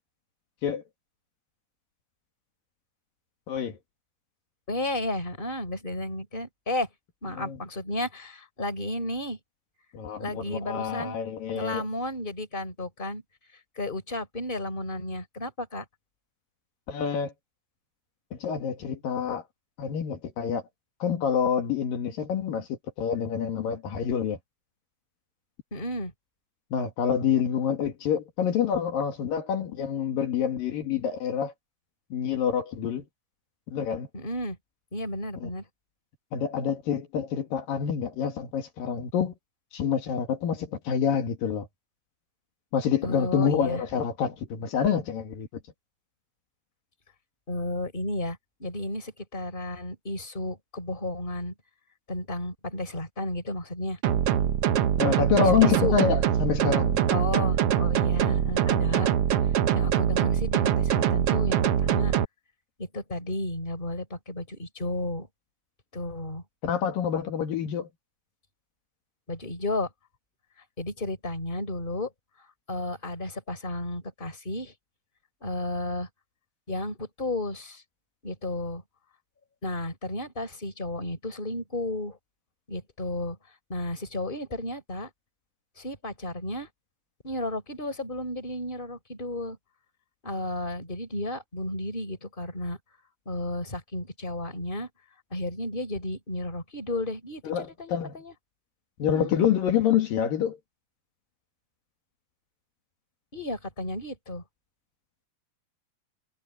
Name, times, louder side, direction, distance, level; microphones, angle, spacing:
voice 1, 3.5-3.8 7.4-7.6 9.9-11.8 16.9-17.3 18.3-19.4 19.8-20.6 21.0-24.4 26.7-31.5 32.1-33.0 33.7-34.1 35.4-35.5 36.3-39.3 39.7-41.7 42.7-45.5 55.0-57.0 66.6-67.9 97.4-98.1 99.0-100.6, left 8 dB, 75° left, 3.7 m, -27 dB
voice 2, 4.7-6.9 7.2-9.4 10.2-11.2 11.5-13.2 13.8-15.8 25.7-26.1 34.1-34.6 34.9-35.6 43.0-43.8 47.5-51.5 52.1-54.0 55.4-55.9 57.1-59.1 59.7-62.1 62.9-65.3 65.9-66.4 69.3-69.9 70.8-72.1 72.7-74.7 75.4-76.1 76.7-77.8 78.2-78.8 79.6-82.2 82.7-83.4 83.7-85.1 85.8-86.7 87.2-89.6 90.2-92.8 93.3-94.9 95.3-98.3 99.1-99.5 103.3-104.4, left 1 dB, 15° left, 4.4 m, -33 dB
sound 1, 54.0-62.2, right 9 dB, 70° right, 1.4 m, -23 dB
omnidirectional pair, 4.1 m